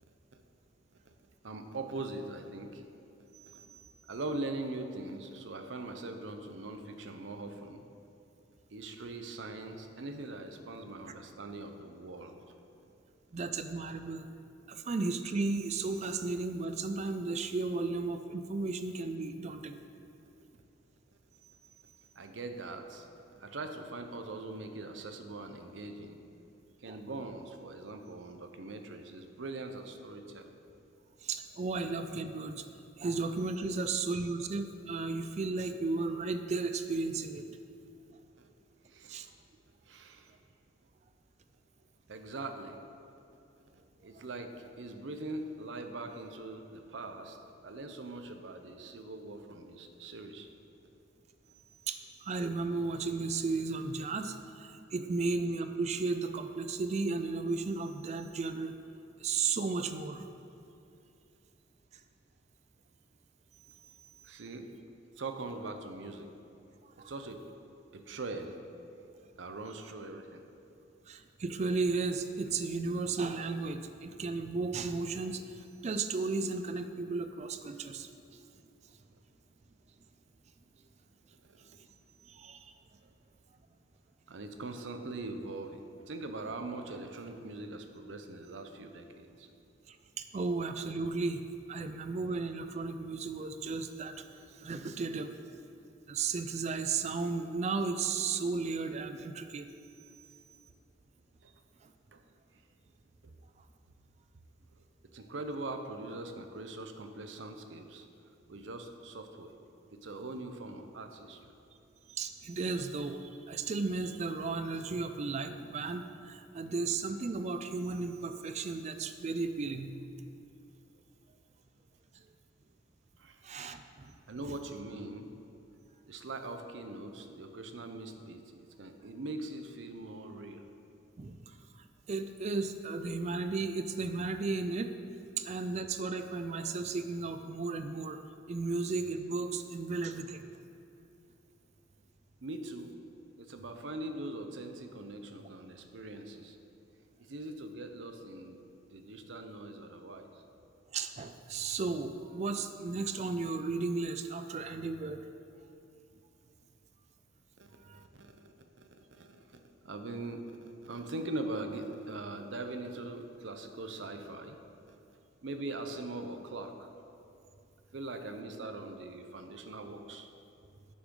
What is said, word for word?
I'm opposite, I think. I love learning new things, so I find myself drawn to non-fiction more often. History, science, anything that expands my understanding of the world. That's admirable. I find history so fascinating, but sometimes the sheer volume of information can be daunting. I get that. I try to find authors who make it accessible and engaging. Ken Burns, for example, on documentaries, is brilliant at storytelling. Oh, I love Ken Burns. His documentaries are so elusive, uh, you feel like you are right there experiencing it. Exactly. It's like he's breathing life back into the past. I learned so much about the Civil War from his series. I remember watching this series on jazz. It made me appreciate the complexity and innovation of that genre so much more. See, it all comes back to music. It's such a, a thread that runs through everything. It really is. It's a universal language. It can evoke emotions, tell stories, and connect people across cultures. And it's constantly evolving. Think about how much electronic music has progressed in the last few decades. Oh, absolutely. I remember when electronic music was just that repetitive, synthesized sound. Now it's so layered and intricate. It's incredible how producers can create such complex soundscapes with just software. It's a whole new form of artistry. It is, though. I still miss the raw energy of a live band, and there's something about human imperfection that's very appealing. I know what you mean. The slight off-key notes, the occasional missed beat, it, can, it makes it feel more real. It is uh, the humanity, it's the humanity in it, and that's what I find myself seeking out more and more in music, in books, in well everything. Me too. It's about finding those authentic connections and experiences. It's easy to get lost in the digital noise otherwise. So, what's next on your reading list after Andy Weir? I've been, I'm thinking about get- uh, diving into classical sci-fi, maybe Asimov or Clark. I feel like I missed out on the foundational works.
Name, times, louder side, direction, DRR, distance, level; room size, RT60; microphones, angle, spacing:
voice 1, 1.4-2.8 3.5-3.6 4.1-7.8 8.7-12.3 22.2-26.2 26.8-30.5 38.4-38.5 38.9-39.2 39.9-40.4 42.1-42.8 44.0-47.4 47.6-50.5 64.2-64.7 65.2-66.3 67.1-67.4 67.9-68.6 69.4-70.4 81.4-81.5 84.3-89.5 102.1-102.2 103.2-103.3 105.1-108.1 108.5-109.5 109.9-111.4 123.2-123.4 124.3-125.3 126.1-130.7 142.4-142.9 143.4-146.6 147.2-148.6 148.9-150.4 157.6-164.6 164.9-165.0 165.4-166.9 167.9-170.3, right 2 dB, 85° right, 6 dB, 0.7 m, -42 dB
voice 2, 3.4-3.8 13.3-14.3 14.7-19.8 26.9-27.0 31.2-32.6 33.0-37.6 39.1-39.3 51.9-58.7 59.2-60.3 67.0-67.1 71.1-78.1 82.3-82.7 89.9-91.4 91.7-95.4 96.1-99.7 112.1-119.9 123.4-124.1 124.5-124.6 131.2-131.5 132.1-134.9 135.4-138.2 138.5-140.4 150.9-155.2 157.8-158.0, right 3 dB, 35° right, 9 dB, 0.4 m, -34 dB
9.8 x 6.1 x 3.8 m, 2.6 s
head